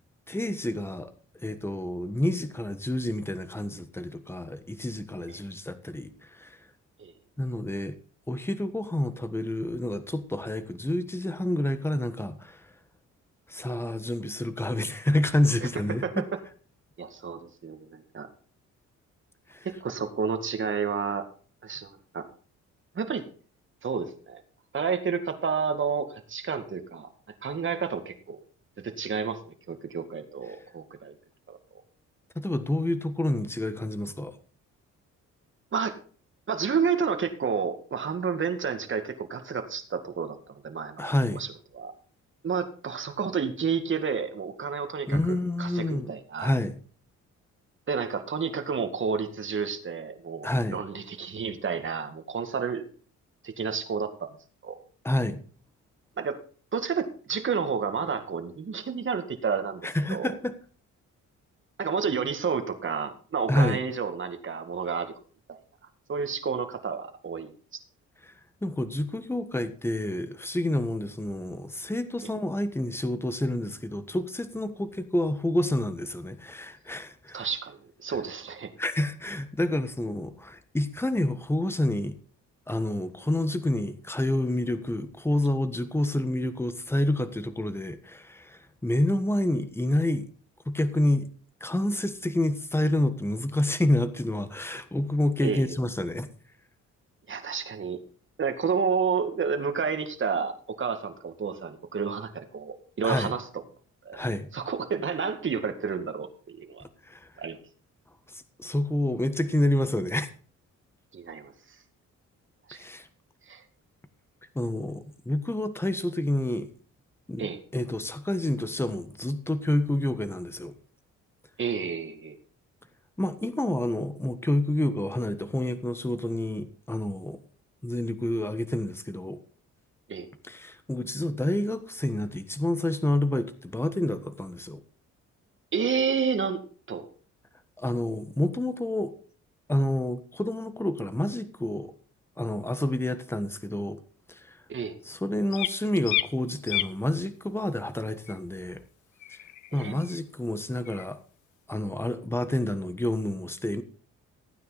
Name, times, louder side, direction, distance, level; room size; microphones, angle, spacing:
voice 1, 0.3-6.6 7.4-8.0 8.3-12.7 13.5-16.2 19.5-19.7 32.3-34.4 41.0-41.4 45.1-46.1 46.4-46.7 50.4-50.8 55.0-55.4 59.8-60.6 63.5-63.8 68.2-68.3 68.6-77.5 78.8-82.2 82.7-90.2 90.6-91.3 91.6-96.3 103.0-103.3 104.1-104.5 107.0-107.3 108.3-110.3 112.7-113.1 114.5-116.7 117.3-120.7 123.2-127.4 127.8-129.4 130.4-134.8 137.8-139.1 139.7-141.9 142.4-144.0 144.3-144.6 145.0-148.8 149.7-151.2 151.7-153.8, left 1 dB, 10° left, 1.4 m, -28 dB
voice 2, 17.0-18.3 19.6-21.3 21.6-22.3 22.9-23.2 23.8-24.4 24.7-27.1 27.4-28.4 28.8-31.2 31.5-31.6 35.7-36.0 36.5-41.5 41.7-41.9 42.4-46.5 47.9-52.8 53.4-54.4 54.6-54.8 56.2-56.4 56.7-60.3 61.8-65.2 65.5-65.6 66.1-67.8 77.3-78.7 95.4-95.8 97.3-98.0 98.4-103.4 104.1-104.2 104.5-106.9 107.4-107.6 111.1-111.5 112.7-112.8 113.5-113.6 117.4-117.6 121.6-122.4 130.1-130.3 135.7-136.6 136.9-137.1 144.7-145.0 149.7-150.1, right 6 dB, 40° right, 2.1 m, -30 dB
sound 1, 145.5-145.8 146.1-146.3 146.7-146.9 148.3-148.4 149.2-150.2 150.9-151.0, left 14 dB, 80° left, 0.7 m, -30 dB
15.5 x 9.3 x 4.1 m
cardioid pair, 90°, 30 cm